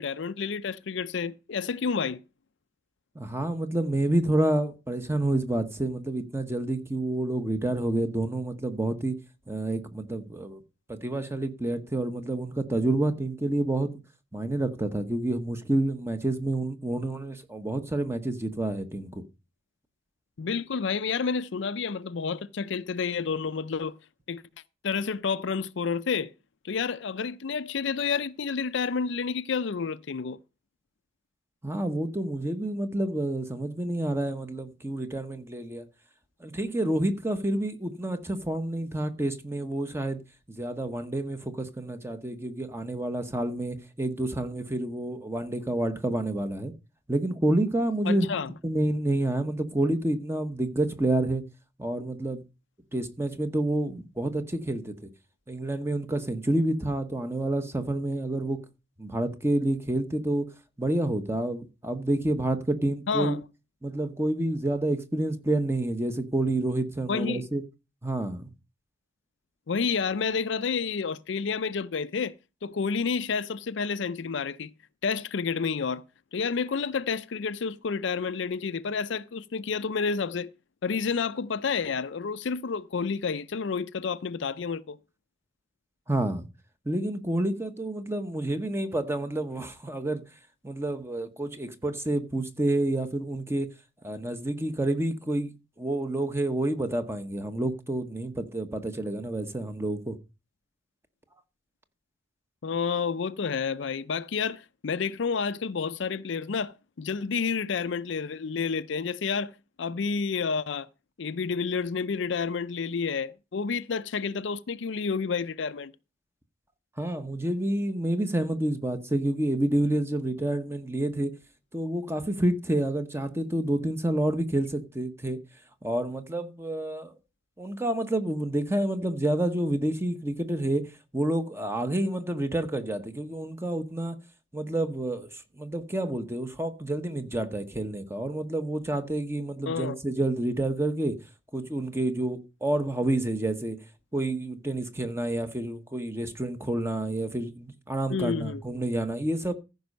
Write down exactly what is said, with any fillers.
Retirement ले ली test cricket से, ऐसा क्यों भाई? हाँ मतलब मैं भी थोड़ा परेशान हूँ इस बात से, मतलब इतना जल्दी क्यों वो लोग रिटायर हो गए दोनों। मतलब बहुत ही अ, एक मतलब अ, प्रतिभाशाली प्लेयर थे, और मतलब उनका तजुर्बा टीम के लिए बहुत मायने रखता था, क्योंकि मुश्किल मैचेस में उन उन्होंने बहुत सारे मैचेस जितवा है टीम को। बिल्कुल भाई, यार मैंने सुना भी है, मतलब बहुत अच्छा खेलते थे ये दोनों, मतलब एक तरह से टॉप रन स्कोरर थे। तो यार अगर इतने अच्छे थे तो यार इतनी जल्दी रिटायरमेंट लेने की क्या जरूरत थी इनको? हाँ वो तो मुझे भी मतलब अ, समझ में नहीं आ रहा है, मतलब क्यों रिटायरमेंट ले लिया। ठीक है, रोहित का फिर भी उतना अच्छा फॉर्म नहीं था टेस्ट में, वो शायद ज़्यादा वनडे में फोकस करना चाहते हैं, क्योंकि आने वाला साल में एक दो साल में फिर वो वनडे का वर्ल्ड कप आने वाला है। लेकिन कोहली का मुझे अच्छा। समझ में नहीं नहीं आया, मतलब कोहली तो इतना दिग्गज प्लेयर है, और मतलब टेस्ट मैच में तो वो बहुत अच्छे खेलते थे। इंग्लैंड में उनका सेंचुरी भी था, तो आने वाला सफर में अगर वो भारत के लिए खेलते तो बढ़िया होता। अब अब देखिए भारत का टीम कोई हाँ, मतलब कोई भी ज्यादा एक्सपीरियंस प्लेयर नहीं है, जैसे कोहली रोहित शर्मा वही वैसे। हाँ। वही यार मैं देख रहा था, ये ऑस्ट्रेलिया में जब गए थे तो कोहली ने ही शायद सबसे पहले सेंचुरी मारी थी टेस्ट क्रिकेट में ही। और तो यार मेरे को नहीं लगता टेस्ट क्रिकेट से उसको रिटायरमेंट लेनी चाहिए थी, पर ऐसा उसने किया तो मेरे हिसाब से रीजन आपको पता है यार, रो, सिर्फ रो- कोहली का ही, चलो रोहित का तो आपने बता दिया मेरे को। हाँ लेकिन कोहली का तो मतलब मुझे भी नहीं पता, मतलब वो अगर मतलब कुछ एक्सपर्ट से पूछते हैं या फिर उनके अ, नज़दीकी करीबी कोई वो लोग हैं, वो ही बता पाएंगे। हम लोग तो नहीं पता पता चलेगा ना वैसे हम लोगों को। हाँ वो तो है भाई। बाकी यार मैं देख रहा हूँ आजकल बहुत सारे प्लेयर्स ना जल्दी ही रिटायरमेंट ले ले लेते हैं। जैसे यार अभी एबी डिविलियर्स ने भी रिटायरमेंट ले ली है। वो भी इतना अच्छा खेलता था, उसने क्यों ली होगी भाई रिटायरमेंट? हाँ मुझे भी, मैं भी सहमत हूँ इस बात से, क्योंकि एबी डिविलियर्स जब रिटायरमेंट लिए थे तो वो काफ़ी फिट थे, अगर चाहते तो दो तीन साल और भी खेल सकते थे। और मतलब अ, उनका मतलब देखा है, मतलब ज़्यादा जो विदेशी क्रिकेटर है वो लोग आगे ही मतलब रिटायर कर जाते, क्योंकि उनका उतना मतलब अ, श- मतलब क्या बोलते हैं, वो शौक जल्दी मिट जाता है खेलने का, और मतलब वो चाहते हैं कि मतलब जल्द हाँ। से जल्द रिटायर करके कुछ उनके जो और हॉबीज है, जैसे कोई टेनिस खेलना या फिर कोई रेस्टोरेंट खोलना या फिर आराम करना हम्म। घूमने जाना, ये सब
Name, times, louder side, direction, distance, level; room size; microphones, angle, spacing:
voice 1, 0.0-2.2 20.4-23.9 24.3-24.4 24.8-26.3 26.6-30.4 48.0-48.5 63.1-63.4 67.1-67.5 69.7-72.3 72.6-74.7 75.0-76.0 76.3-80.5 80.8-85.0 102.6-109.5 109.8-110.9 111.2-115.9 139.7-140.0 148.1-148.6, left 5 dB, 65° left, 0.5 m, -30 dB
voice 2, 3.1-9.2 9.5-10.6 10.9-13.9 14.3-19.2 31.6-35.9 36.4-40.2 40.6-46.7 47.1-48.3 48.6-51.4 51.8-52.4 52.9-55.1 55.5-58.6 59.0-60.5 60.8-63.4 63.8-67.6 68.0-68.5 86.1-86.5 86.9-90.2 90.6-93.7 94.0-100.2 117.0-121.3 121.7-125.4 125.8-127.1 127.6-134.2 134.5-141.2 141.5-143.8 144.1-149.5, right 1 dB, 15° right, 1.0 m, -29 dB
14.5 x 5.4 x 5.3 m
head